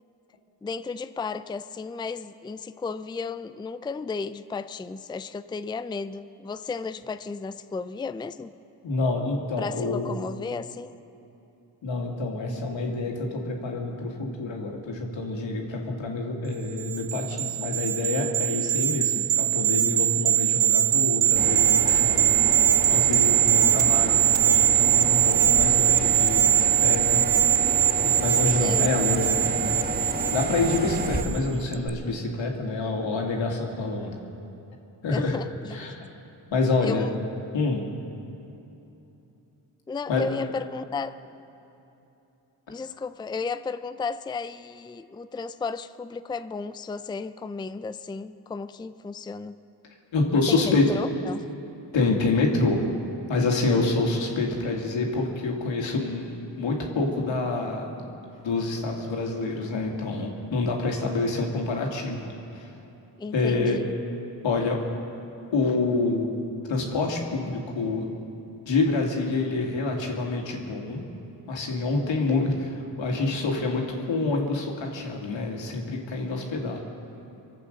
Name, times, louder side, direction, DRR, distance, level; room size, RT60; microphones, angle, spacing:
voice 1, 0.6-8.5 9.6-10.9 28.5-28.9 35.1-35.9 36.8-37.2 39.9-41.2 42.7-49.6 50.5-51.5 63.2-63.9, left 4 dB, 10° left, 12 dB, 0.4 m, -34 dB
voice 2, 8.8-10.1 11.8-22.6 22.9-27.3 28.0-34.2 35.0-35.4 35.7-36.1 36.5-37.1 37.5-37.9 40.1-40.2 50.1-50.8 51.9-52.8 53.3-58.1 58.4-62.7 63.3-63.8 64.4-64.8 65.5-66.3 66.7-68.1 68.7-71.0 71.5-76.8, left 3 dB, 85° left, 0 dB, 2.2 m, -27 dB
sound 1, 16.8-31.4 31.7-31.9, right 12 dB, 65° right, 0.7 m, -22 dB
sound 2, 21.4-31.2, right 1 dB, 20° right, 1.9 m, -31 dB
24.5 x 8.4 x 6.6 m, 2.9 s
cardioid pair, 55°, 44 cm